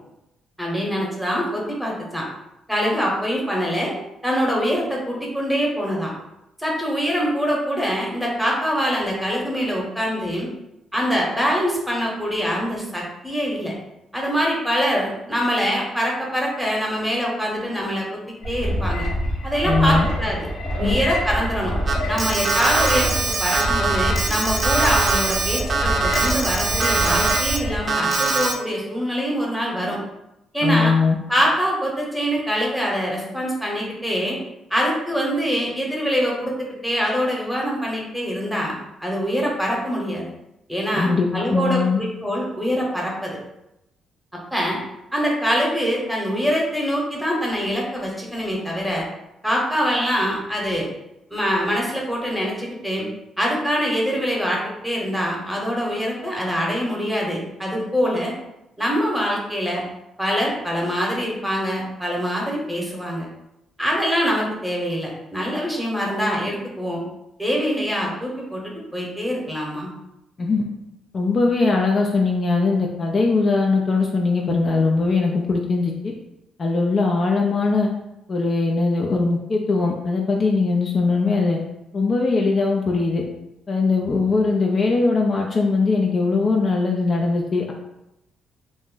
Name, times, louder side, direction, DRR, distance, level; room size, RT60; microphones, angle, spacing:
voice 1, 0.6-2.2 2.7-3.9 4.2-6.1 6.6-10.5 10.9-13.7 14.1-18.2 18.5-19.1 19.4-20.5 20.8-21.7 22.1-23.1 23.4-30.0 30.5-30.9 31.3-34.4 34.7-36.5 36.8-40.3 40.7-43.4 44.5-44.8 45.1-49.0 49.4-50.9 51.3-53.1 53.4-58.3 58.8-59.8 60.2-63.3 63.8-67.0 67.4-69.9, equal, ahead, -3 dB, 0.9 m, -24 dB
sound 1, 18.4-27.9, equal, 85° left, 0.9 m, -26 dB
voice 2, 19.6-20.1 20.8-21.0 30.6-31.2 40.9-42.0 70.4-70.6 71.1-76.1 76.6-77.9 78.3-81.6 81.9-83.2 83.7-87.7, left 3 dB, 40° left, 0 dB, 0.3 m, -20 dB
Alarm, 21.9-27.6 27.9-28.5, right 3 dB, 40° right, 0.5 m, -22 dB
2.5 x 2.0 x 3.7 m, 0.90 s
cardioid pair, 90°, 0 cm